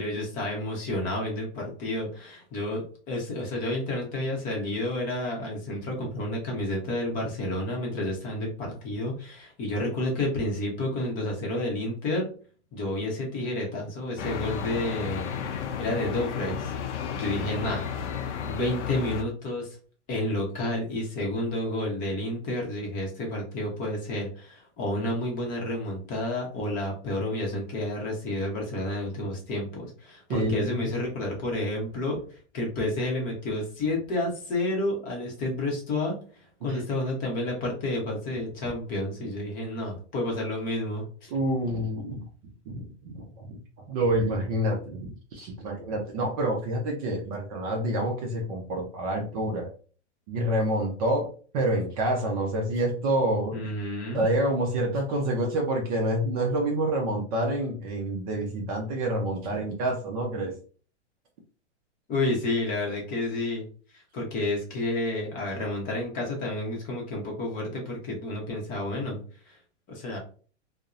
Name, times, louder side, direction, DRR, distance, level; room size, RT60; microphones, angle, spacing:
voice 1, 0.0-12.3 12.7-15.3 15.8-16.7 17.1-17.9 18.3-19.8 20.1-36.2 36.6-41.3 53.5-54.2 62.1-63.6 63.9-69.2 69.5-69.6 69.9-70.2, left 1 dB, 25° left, -1 dB, 0.7 m, -30 dB
sound 1, 14.2-19.2, left 7 dB, 75° left, 0.5 m, -33 dB
voice 2, 30.3-30.9 36.6-36.8 38.6-38.7 41.3-42.2 42.7-43.6 43.9-49.7 50.3-53.7 54.1-60.6, right 1 dB, 30° right, 0 dB, 0.4 m, -28 dB
2.6 x 2.0 x 2.3 m, 0.40 s
hypercardioid pair, 140°, 36 cm